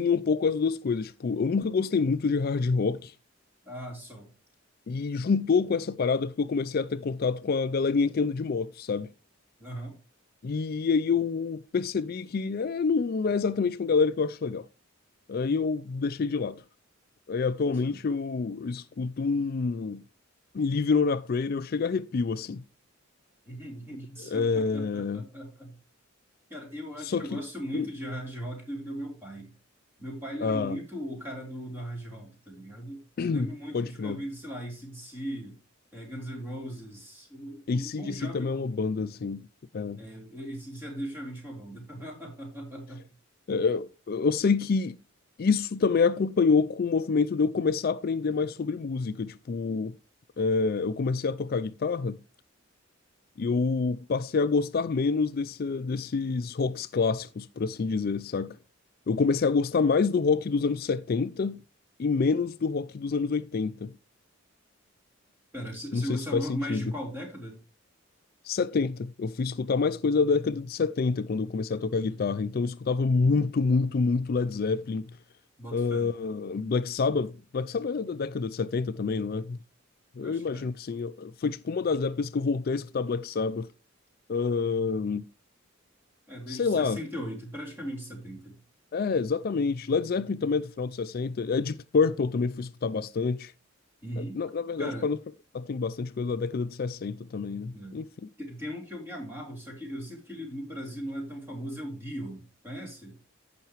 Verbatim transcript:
um pouco as duas coisas. Tipo, eu nunca gostei muito de hard rock. Ah, só. E juntou com essa parada porque eu comecei a ter contato com a galerinha que anda de moto, sabe? Aham. E aí eu percebi que é, não é exatamente uma galera que eu acho legal. Aí eu deixei de lado. Aí atualmente eu, eu escuto um Living on a Prayer, eu chego a arrepio, assim. Isso. É... Cara, eu acho Só que eu que... gosto muito de hard rock devido ao meu pai. Meu pai ele ah. é muito o cara do, do hard rock, tá ligado? Eu lembro muito Pode de ficar ouvindo, sei lá, A C D C, é, Guns N' Roses. A C D C também é uma banda, assim. É, é A C D C é definitivamente uma banda. é, eu, eu sei que isso também acompanhou com o movimento de eu começar a aprender mais sobre música. Tipo, é, eu comecei a tocar guitarra e eu passei a gostar menos desse, desses rocks clássicos, por assim dizer, saca? Eu comecei a gostar mais do rock dos anos setenta e menos do rock dos anos oitenta. Pera, você, você gostava mais de qual década? setenta. Eu fui escutar mais coisa da década de setenta quando eu comecei a tocar guitarra. Então eu escutava muito, muito, muito Led Zeppelin. Uh, Black Sabbath. Black Sabbath é da década de setenta também, não é? Eu Acho imagino que, que sim. Eu, foi tipo uma das épocas que eu voltei a escutar Black Sabbath. Uh, é, desde sei lá. sessenta e oito, praticamente setenta. É, exatamente. Led Zeppelin também é do final de sessenta. É, Deep Purple também fui escutar bastante. Uhum. Na, na verdade, Cara, tem bastante coisa da década de sessenta também, né? É. Enfim. Tem um que eu me amarro, só que eu sinto que ele no Brasil não é tão famoso, é o Dio. Conhece?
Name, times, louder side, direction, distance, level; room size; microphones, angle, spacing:
voice 1, 0.0-3.1 4.9-9.1 10.4-14.7 15.3-16.6 17.3-20.0 20.5-22.6 24.3-25.2 27.0-27.4 27.7-27.9 30.4-30.8 33.2-33.5 33.7-34.2 37.7-39.5 39.7-40.0 43.5-45.0 45.4-49.9 50.4-52.2 53.4-58.6 59.1-61.6 62.0-63.9 65.9-66.8 68.4-75.1 75.7-79.6 80.2-83.7 84.3-85.2 86.5-87.0 88.9-93.5 94.2-95.2 95.5-98.1, left 4 dB, 45° left, 0.4 m, -27 dB
voice 2, 3.6-4.3 9.6-10.0 17.8-18.0 23.4-25.8 26.5-29.5 30.0-35.6 35.9-38.6 40.0-43.0 65.5-67.6 73.2-73.5 75.6-76.1 80.2-80.7 86.3-88.6 94.0-94.4 94.8-95.1 97.7-98.0 98.4-103.2, equal, 10° right, 3.6 m, -38 dB
15.0 x 5.7 x 3.0 m
head